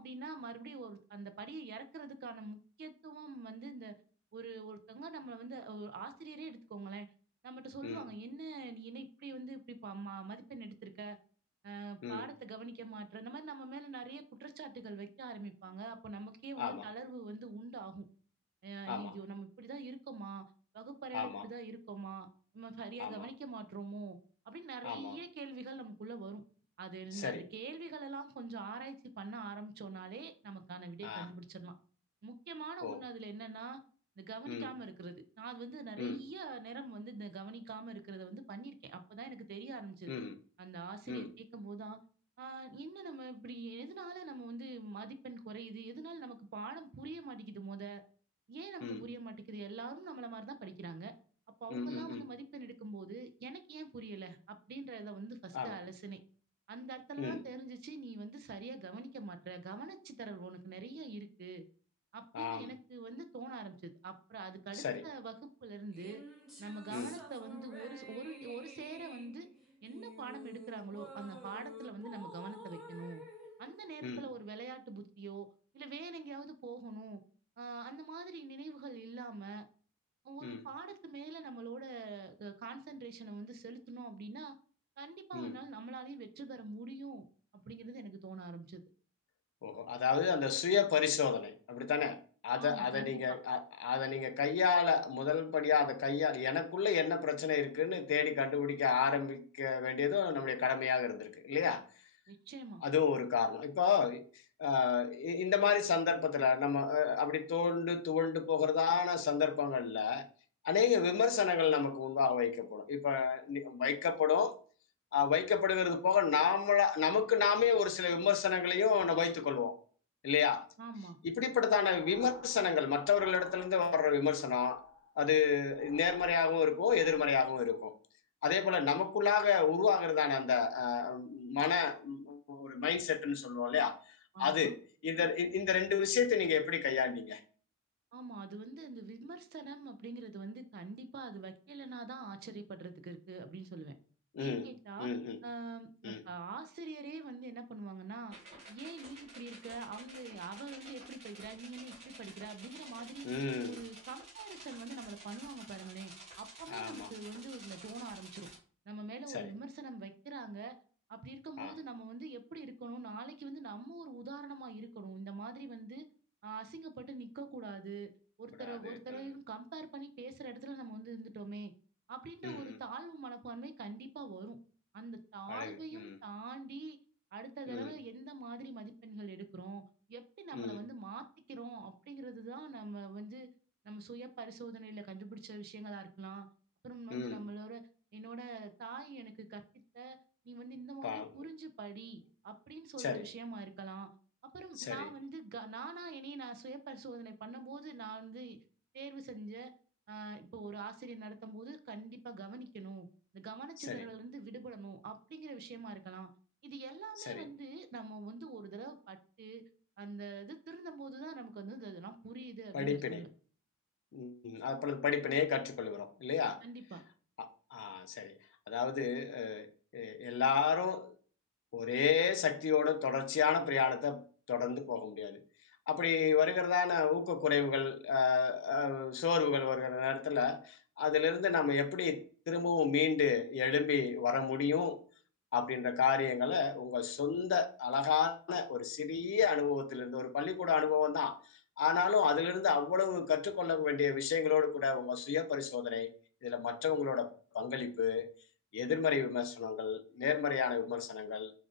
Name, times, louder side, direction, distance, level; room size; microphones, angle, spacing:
voice 1, 0.0-4.0 4.3-7.1 7.4-11.2 11.6-18.1 18.6-20.5 20.7-22.3 22.5-24.2 24.5-26.4 26.8-31.7 32.2-33.8 34.2-40.2 40.6-42.0 42.4-48.0 48.5-51.1 51.6-56.2 56.7-61.6 62.1-66.2 66.6-69.5 69.8-73.2 73.6-75.5 75.7-77.2 77.6-79.6 80.2-84.6 85.0-87.3 87.5-88.8 92.6-93.4 102.3-102.8 120.8-121.2 134.3-134.8 138.1-143.9 144.4-145.1 145.4-148.4 148.7-153.3 153.7-158.5 158.9-160.8 161.1-166.1 166.4-168.1 168.4-171.7 172.1-174.6 174.9-177.0 177.3-179.8 180.1-183.5 183.8-186.5 186.8-187.8 188.1-189.6 189.9-190.2 190.4-194.1 194.4-198.6 198.9-199.7 200.1-203.1 203.3-206.3 206.6-209.6 210.0-213.3 216.6-217.0, right 3 dB, 50° right, 0.3 m, -45 dB
voice 2, 24.8-25.1 27.2-27.4 31.0-31.2 32.8-33.0 34.5-34.7 36.0-36.2 40.1-40.3 41.1-41.3 48.8-49.0 51.7-52.3 55.5-55.7 57.2-57.4 62.3-62.7 64.8-65.0 66.9-67.1 74.0-74.2 80.4-80.6 85.3-85.5 89.6-92.2 92.4-101.8 102.8-104.3 104.6-110.3 110.6-114.5 115.1-119.7 120.2-120.7 121.2-124.8 125.2-127.9 128.4-133.9 134.4-134.7 135.0-137.4 144.3-144.7 145.0-145.4 146.0-146.2 153.2-153.8 156.7-157.1 159.3-159.5 161.6-161.7 168.6-169.0 172.4-172.8 175.5-176.1 177.7-177.9 180.5-180.8 187.1-187.4 191.0-191.3 193.0-193.2 194.8-195.1 203.9-204.0 207.3-207.4 212.7-213.2 214.1-216.6 217.4-218.3 218.7-219.7 219.9-221.1 221.7-224.2 224.5-225.4 225.9-230.6 231.0-235.0 235.5-241.4 241.8-246.1 246.4-247.3 247.5-248.3 248.7-251.5, left 7 dB, 65° left, 0.3 m, -31 dB
sound 1, 65.9-74.5, equal, ahead, 0.6 m, -51 dB
sound 2, 121.5-124.1 124.4-127.9, left 3 dB, 50° left, 0.7 m, -52 dB
sound 3, 148.3-158.6, right 2 dB, 35° right, 0.8 m, -53 dB
2.5 x 2.4 x 3.5 m
head